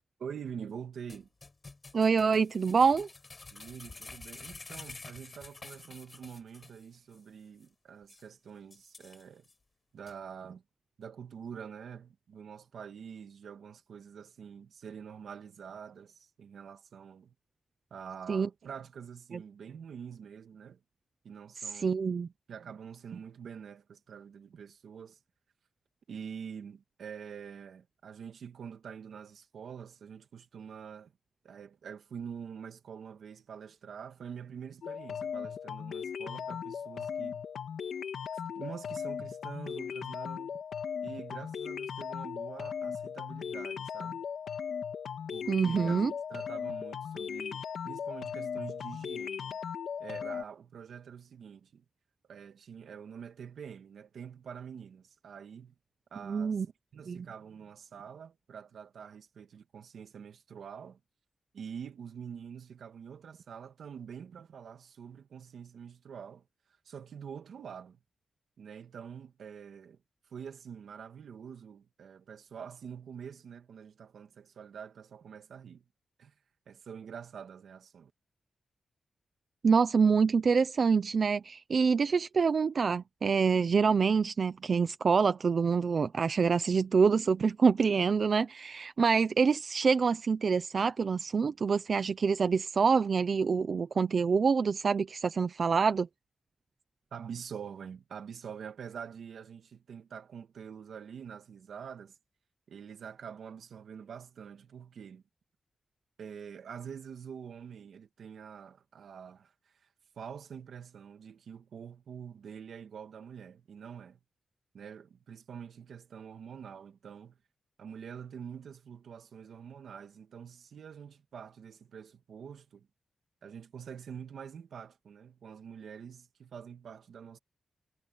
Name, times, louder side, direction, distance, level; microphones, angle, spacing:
voice 1, 0.2-1.3 3.5-9.5 9.9-10.6 11.0-17.3 17.9-20.8 21.2-22.0 22.5-25.2 26.1-31.1 31.4-37.4 38.3-40.6 41.0-44.3 45.3-49.6 50.0-51.8 52.3-55.8 56.1-61.0 61.5-66.5 66.9-68.0 68.6-70.0 70.3-75.9 76.2-76.3 76.7-78.1 97.1-102.2 102.7-105.2 106.2-109.9 110.2-114.2 114.7-117.4 117.8-122.9 123.4-127.4, right 7 dB, 75° right, 2.1 m, -46 dB
sound 1, 1.1-6.8 7.1-7.2 7.6-7.7 8.1-8.2 8.7-9.5 10.1-10.2, left 3 dB, 25° left, 7.2 m, -49 dB
voice 2, 1.9-3.1 18.3-18.5 19.3-19.4 21.7-22.3 45.5-46.1 56.2-56.7 57.1-57.3 79.6-96.1, right 5 dB, 45° right, 0.6 m, -26 dB
sound 2, 34.8-50.4, left 7 dB, 85° left, 2.3 m, -38 dB
wide cardioid pair, 175°, 0 cm